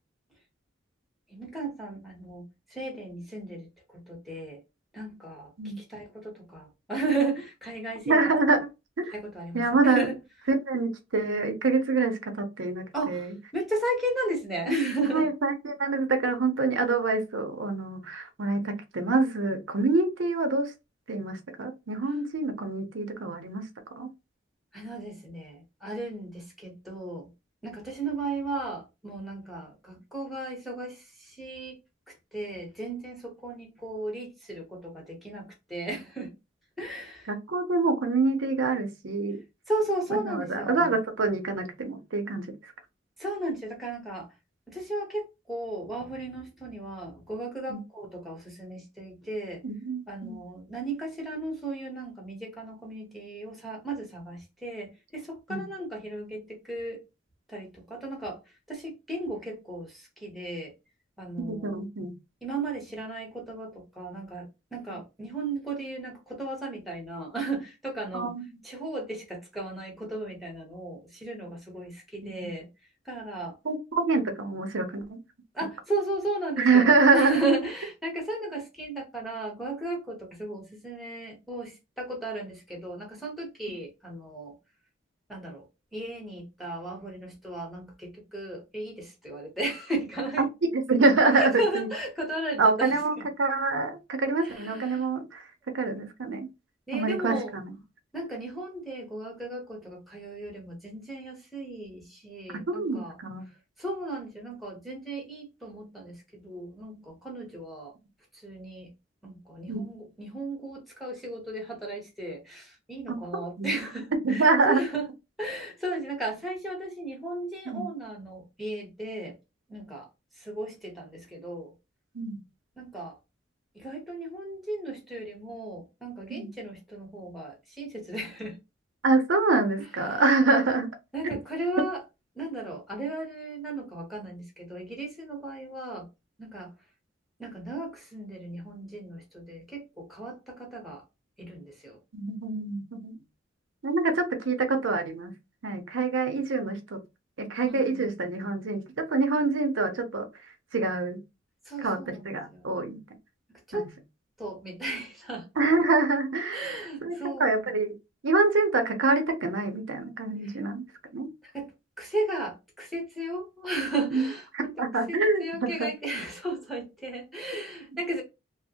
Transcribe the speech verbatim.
え、みかんさん、あの、スウェーデンに住んでるってことで、なんか聞きたいこととか、海外生活で聞きたいことありいや、ます？まだスウェーデンに来ていっかげつぐらいしか経っていなくあ、て、めっちゃ最近なんですはい、ね。最近なんです。だから本当にアドバイスをあのもらいたくて、まずコミュニティはどうしていましたか？日本人のコミュニティとかはありましたか？あのですね、あるんですけど、なんか私の場合は、もうなんか学校が忙しくて、全然そこにこうリーチすることができなくて。学校でもコミュニティがあるし、そうそうそうなんわざわざ、わざわですよ。ざ外に行かなくてもっていう感じですか？そうなんですよ。だからなんか、私は結構ワーホリの人には語学うん学校とかおすすめしていて、うんあうんの、何かしらのそういうなんか身近なコミュニティをさ、まず探して、で、そこからうんなんか広げていくたりとか、あとなんか、私言語結構好きで、あうんでもの、うん今まで知らない言葉とか、なんか、なんか日本語で言うなんかことわざみたいなとかのあ地方でしか使わない言葉みたいなのを知るのがすごい好きうんで、だから、方方言とかも面白くないですか？なんあ、か そうそうそうなんですよ。なんかそういうのが好きだから、語学学校とかすごいおすすめをしたことあるんですけど、なんかその時、あの、なんだろう、家にいたワーホリの人は、なんか結局、え、いいですって言われて、行かなあ、い。いいですね。別に。断られちあ、ゃったんお金ですけど。もかか、かかりますよね。お金もかかるんですかね。あね、まり詳しくでも、はない。なんか日本で語学学校とか通うよりも全然安いあ、し、そうなんですなんか、か。そうなんですよ。なんか全然いいと思ったんですけど、なんか彼女は普通になんか日うん。本語、日本語を使う仕事で働いてていいあ、のかなって。そうなんですね。そうです。なんか最初私日本人うん。オーナーの家でなんか過ごしてたんですけど、うん。なんか意外と日本人の人よりもなんかうん。現地の人の方が親切で。あ、そうなんですか。なんかこれはなんだろう、あるあるなのかわかんないんですけど、イギリスの場合はなんかなんか長く住んでる日本人の人で結構変わった方がいるんですよ。うんなんかちょっと聞いたことはあります。はい。海外移住の人、え、海外移住しうん。た日本人、ちょっと日本人とはちょっと違うそう変わったそうなん人がですよ。多いみたいなんかちょっな。とみたいな。そういう方はやっぱそうり日本人とは関わりたくないみたいな感じなんですかね。なんか癖が癖強。うん。ほんと癖強気がいて、そうそういて、なんか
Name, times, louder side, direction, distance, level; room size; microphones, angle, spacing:
voice 1, 1.3-2.4 2.7-4.6 4.9-5.5 5.8-8.2 9.1-10.2 12.9-15.3 24.7-27.3 27.6-31.7 32.1-36.3 36.8-37.3 39.7-40.9 43.2-44.3 44.7-49.6 50.1-57.0 57.5-58.4 58.7-60.7 61.2-61.8 62.4-68.3 68.6-72.7 73.0-73.6 75.5-84.6 85.3-85.7 85.9-90.5 91.3-93.2 94.4-95.1 96.9-97.5 98.1-103.2 103.8-107.9 108.3-108.9 109.2-115.1 115.4-119.4 119.7-120.1 120.4-121.7 122.8-123.2 123.7-128.6 129.8-130.2 131.1-132.0 132.3-136.1 136.4-136.7 137.4-141.0 141.4-142.0 147.7-148.1 151.6-152.7 153.7-153.9 154.4-155.5 156.5-157.7 160.4-160.5 161.4-161.7 162.0-168.2, right 2 dB, ahead, 0.9 m, -35 dB
voice 2, 8.1-8.7 9.0-9.1 9.5-10.1 10.5-13.3 15.1-20.7 21.1-23.6 24.0-24.1 37.3-39.4 40.1-42.7 47.7-47.8 49.6-50.4 55.5-55.6 61.5-62.1 68.1-68.5 72.2-72.5 73.6-75.2 76.6-77.4 90.4-90.5 90.7-91.9 92.6-95.4 95.7-96.5 96.9-97.7 102.7-103.5 109.7-109.9 113.1-113.2 113.6-113.7 114.2-114.8 115.9-116.0 117.7-117.9 122.1-122.4 126.3-126.5 129.0-130.9 131.2-131.3 142.1-143.2 143.8-145.3 145.6-147.0 147.4-150.2 150.7-151.2 151.8-152.0 152.2-153.0 153.7-153.8 155.6-157.9 158.2-160.8 161.1-161.3 164.1-164.3 164.5-165.9, right 3 dB, 90° right, 0.7 m, -26 dB
3.1 x 2.1 x 2.8 m
head